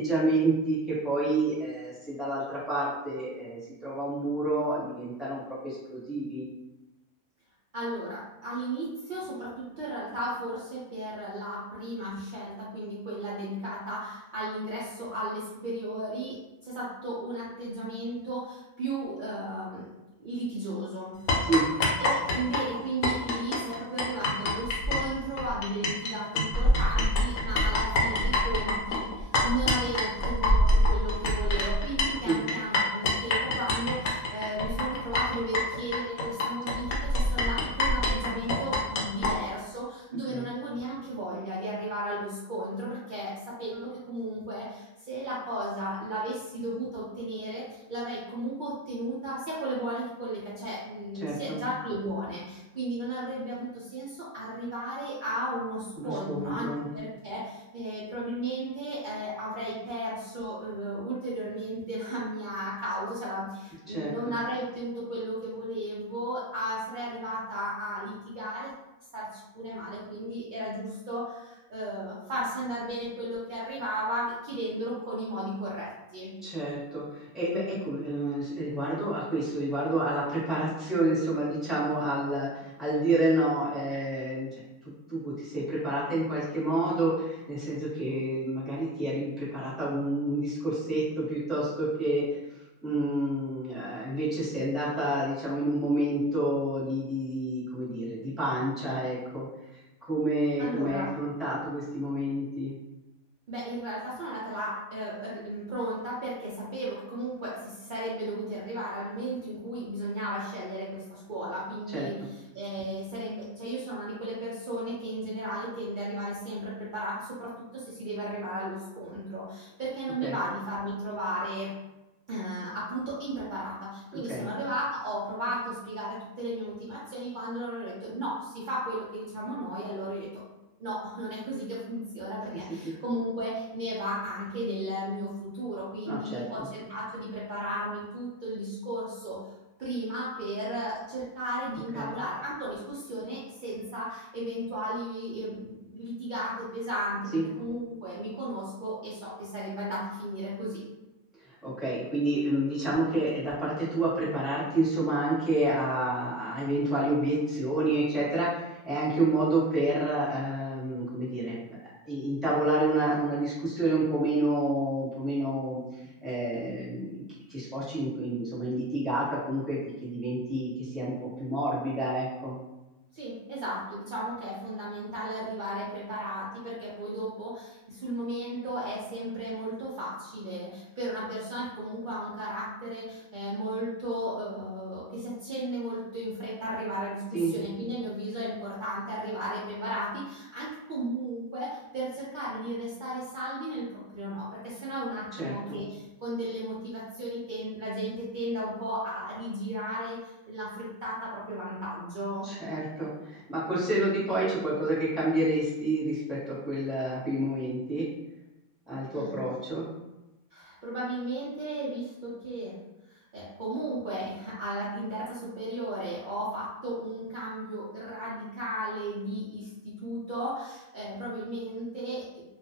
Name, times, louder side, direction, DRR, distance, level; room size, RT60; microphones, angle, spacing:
voice 1, 0.0-6.4 21.4-21.7 32.2-32.4 40.3-40.4 51.2-51.6 56.0-56.8 63.9-64.3 76.4-84.5 85.1-92.4 92.8-99.4 100.0-102.7 111.9-112.1 120.2-120.4 124.1-124.4 136.1-136.7 141.9-142.1 147.3-147.4 151.6-161.8 162.0-167.2 167.5-172.5 187.3-187.5 195.4-195.8 202.4-208.1 208.9-209.9, right 1 dB, ahead, -9 dB, 0.9 m, -29 dB
voice 2, 7.7-16.3 16.6-19.9 20.2-21.5 22.0-68.7 69.1-76.3 100.6-101.1 103.5-121.7 122.3-130.4 130.8-139.4 139.8-150.8 173.1-202.5 209.1-209.4 210.5-212.8 213.1-222.4, right 1 dB, 75° right, -7 dB, 0.4 m, -35 dB
sound 1, 21.3-26.1 26.4-39.3, left 1 dB, 75° left, 1.0 m, -25 dB
2.4 x 2.3 x 2.7 m, 0.99 s
omnidirectional pair, 1.5 m